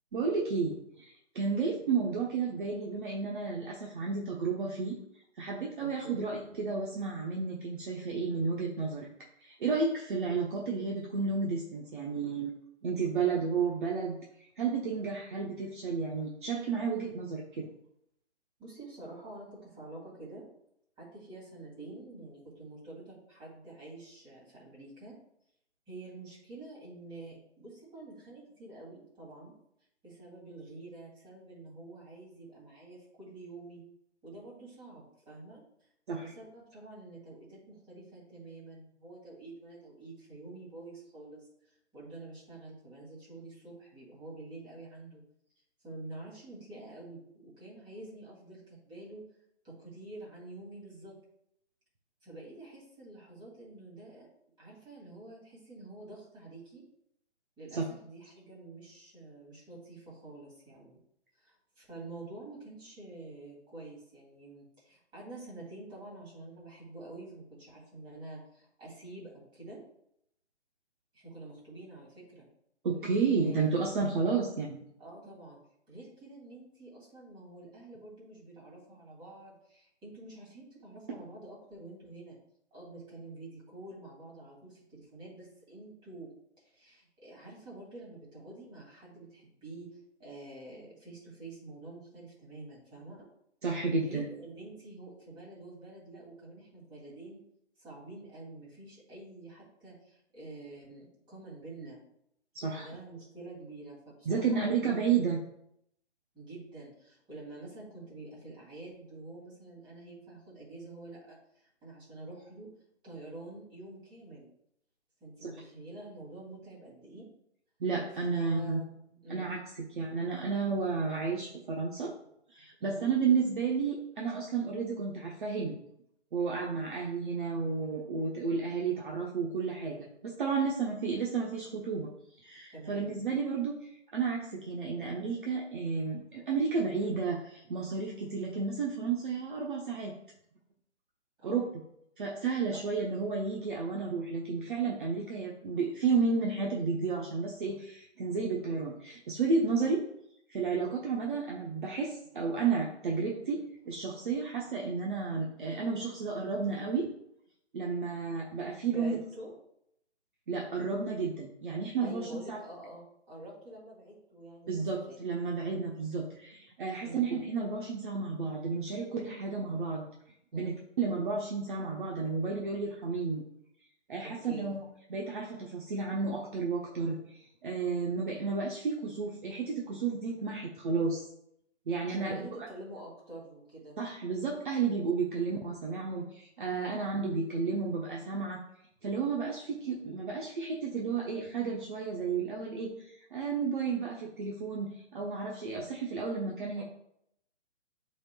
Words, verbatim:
بقولك ايه؟ كان جاي في موضوع كده في بالي، بما ان انا للاسف عندي تجربة فيه. فحبيت قوي اخد رأيك كده واسمع منك، انت شايفة ايه من وجهة نظرك؟ ايه رأيك في العلاقات اللي هي بتكون لونج ديستنس؟ يعني انت في بلد وهو في بلد، هل بتنجح هل بتفشل؟ يعني شاركي معايا وجهة نظرك كده. بصي، بصراحة وأنا كنت في علاقة كده قعدت فيها سنتين. يعني كنت مرتبطة بحد عايش في أمريكا. هي المشكلة إن بصي كنا بنتخانق كتير قوي طبعا، بسبب الغيرة، بسبب إن هو عايز يبقى معايا في كل يومي، وده برضو صعب، فاهمة؟ صح. بسبب طبعا إن توقيتات مختلفة تماما، هو توقيت وأنا توقيت، فيومي بايظ خالص. برضو أنا بشتغل فبنزل شغلي الصبح، بيبقى هو بالليل قوي عنده، فما بنعرفش نتلاقى قوي. وكان عايزني افضل كاتباله تقرير عن يومي بالظبط. فبقيت احس اللحظات انه ده، عارفه اللي هو تحسي ان هو ضغط عليكي. صح. للاسف دي حاجه مش مش لطيفه خالص يعني. فالموضوع ما كانش كويس يعني. قعدنا سنتين طبعا عشان انا بحبه قوي، فما كنتش عارفه ان انا اسيب او كده. احنا كنا مخطوبين على فكره. اوكي، ده انتوا اصلا خلاص يعني. اه طبعا. غير كده ان انتي اصلا، ما هو الاهل برضو مش بيتعرفوا على بعض. انتوا مش عارفين تتعرفوا على بعض اكتر وانتوا هنا. اه بنتكلم فيديو كول مع بعض على طول في التليفونات، بس انتوا عارفة برضو لما بتقعدي مع حد بتحبيه فيس تو فيس، موضوع مختلف تماما، فاهمة؟ صح جدا. غير ان انتي هو في بلد وهو في بلد، لا وكمان احنا في بلدين صعبين قوي، مفيش اي حتى كومن بينا. صح. فده مشكلة كبيرة، ذات ان فبصراحة امريكا كنت بعيدة. جدا. ولما مثلا كنت بيبقى في الاعياد، وهو مثلا انا هينفع اخد اجازه هو لا، انا عشان اروح له طيران يوم كامل. فانت صح. متخيله الموضوع متعب قد ايه. لا، ف انا انا مم. عكسك، يعني انا انا هو عايش في فرنسا. بس انا بالنسبه لي انا اصلا اوريدي كنت عارفاه هنا، وهو قاعد مع اهلي هنا و... و... والاهالي اتعرفوا وكل حاجه، بس طبعا لسه ما في لسه ما فيش خطوبه. تمام. فبالنسبه لي برضو انا عكسك هنا، ان امريكا آم، امريكا بعيده، مصاريف كتير، لكن مثلا فرنسا يا اربع ساعات، اه اوروبا. فسهله صح. شويه ان هو يجي او انا اروح. لكن فعلا امريكا هي ب- في يومين من حياتك بيضيعوا عشان بس ايه؟ تنزلي بالطيران. بس وجهه نظري صح. في العلاقات عامه، انا بحس او انا تجربتي الشخصيه حاسه ان انا انا والشخص ده قربنا قوي لما بقى في لونج. بعدته. لا، قربنا جدا، يعني احنا ايوه اربعة وعشرين ساعه. بقولك، اه اه قربته لما بعدته يعني بالظبط، قصدك. لما بعدنا بالظبط. آه، حاسه ان احنا مم. بقينا اربعة وعشرين ساعه مع بعض، بنشارك كل حاجه مع بعض، مم. بنتكلم اربعة وعشرين ساعه مع بعض، انا موبايلي بيقول لي ارحميني. آه، حاسه اوكي. انه بقيت عارفه تفاصيل عنه اكتر واكتر. آه، ما بق- ما بقاش فيه كسوف، حته الكسوف دي اتمحت خلاص. يعني انا وبقيتوا تتكلموا اكتر وكده. صح بالظبط، اهلي بيبقوا بيتكلموا وسامعهم. آه، انا عنده بيتكلموا ببقى سامعه. فاللي هو ما بقاش في كيو... ما بقاش في حته اللي هو ايه، خجل شويه زي الاول ايه. آه، موبايل بقى في التليفون او ما اعرفش ايه. اصل احنا في الاول لما كان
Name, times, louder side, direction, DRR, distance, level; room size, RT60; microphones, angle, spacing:
voice 1, 0.1-5.0 5.4-9.1 9.4-12.5 12.8-14.2 14.6-17.7 36.1-36.3 57.7-57.8 72.8-74.8 93.6-94.2 102.5-102.9 104.3-105.4 115.4-115.5 117.8-118.8 119.3-119.7 120.0-122.1 122.5-125.8 126.3-130.0 130.2-132.1 132.4-133.7 134.1-140.2 141.4-141.7 142.2-150.0 150.5-153.6 153.8-157.1 157.7-159.2 160.5-162.6 164.7-170.0 170.5-173.4 174.1-174.8 175.1-181.2 181.9-182.7 184.0-188.6 189.0-196.8, right 5 dB, 45° right, -2 dB, 1.0 m, -32 dB
voice 2, 5.8-6.3 18.6-20.4 21.0-25.1 25.9-29.5 30.0-33.8 34.2-35.6 36.1-45.2 45.8-49.2 49.6-51.1 52.2-54.3 54.6-56.8 57.6-61.0 61.4-69.8 71.1-72.5 73.4-74.1 75.0-75.6 75.9-82.4 82.7-86.3 86.6-93.3 94.0-97.4 97.8-102.1 102.7-104.7 106.3-112.7 113.0-114.5 115.2-117.3 118.3-119.5 119.8-119.9 120.1-120.2 122.8-123.0 127.0-127.1 132.7-133.1 141.4-141.6 142.7-142.9 149.8-149.9 158.9-159.5 162.0-165.2 167.0-167.2 170.5-170.7 174.2-174.7 181.0-181.2 182.0-184.0 196.8-196.9, right 2 dB, 15° right, -6 dB, 2.7 m, -47 dB
11.0 x 4.4 x 2.3 m, 0.74 s
figure-of-eight pair, 140°, 35 cm